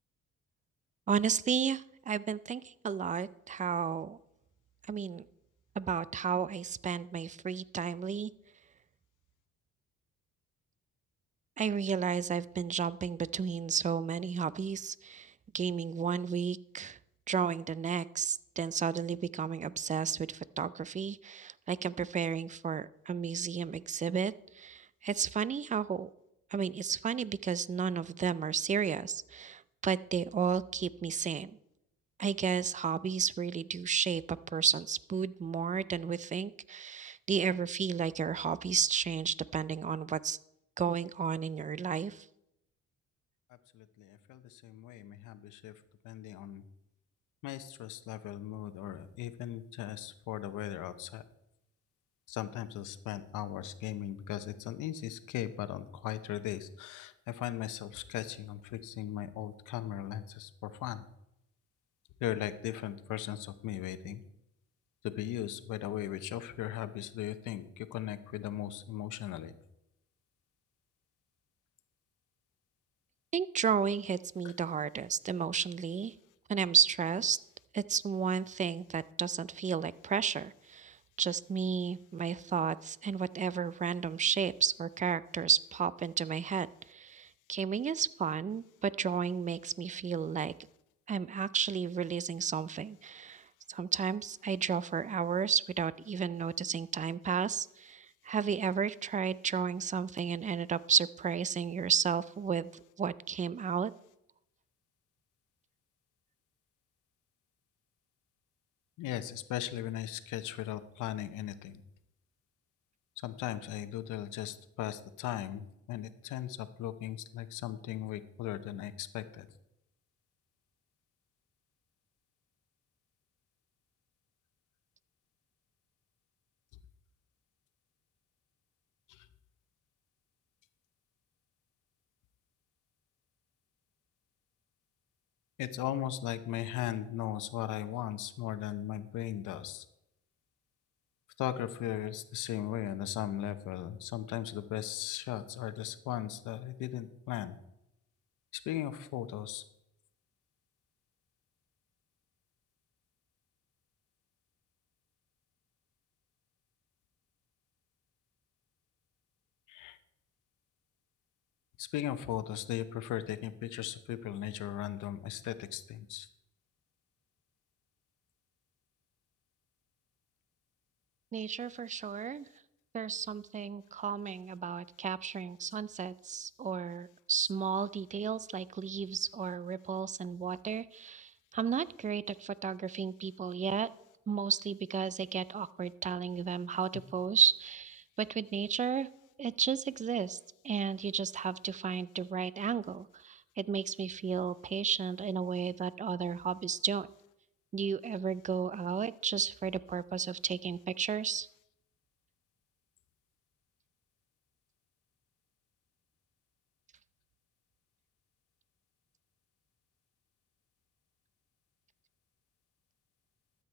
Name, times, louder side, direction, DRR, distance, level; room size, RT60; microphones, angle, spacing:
voice 1, 1.1-4.2 4.9-5.2 5.8-8.3 11.6-17.0 17.3-26.1 26.5-31.5 32.2-40.4 40.8-42.2 73.3-76.1 76.5-77.4 77.7-90.5 91.1-93.4 93.7-102.7 103.0-103.9 171.3-172.5 172.9-183.9 184.3-189.1 189.4-190.4 190.6-197.1 197.7-201.5, right 7 dB, 25° right, 20 dB, 0.4 m, -33 dB
voice 2, 43.7-45.7 46.0-46.6 47.4-51.2 52.3-61.0 62.2-64.2 65.0-69.5 109.0-111.8 113.2-119.5 129.1-129.2 135.6-139.8 141.4-147.5 148.5-149.6 159.7-160.0 161.8-166.3, left 12 dB, 90° left, 12 dB, 0.8 m, -38 dB
12.5 x 8.0 x 4.5 m, 0.82 s
cardioid pair, 90°, 30 cm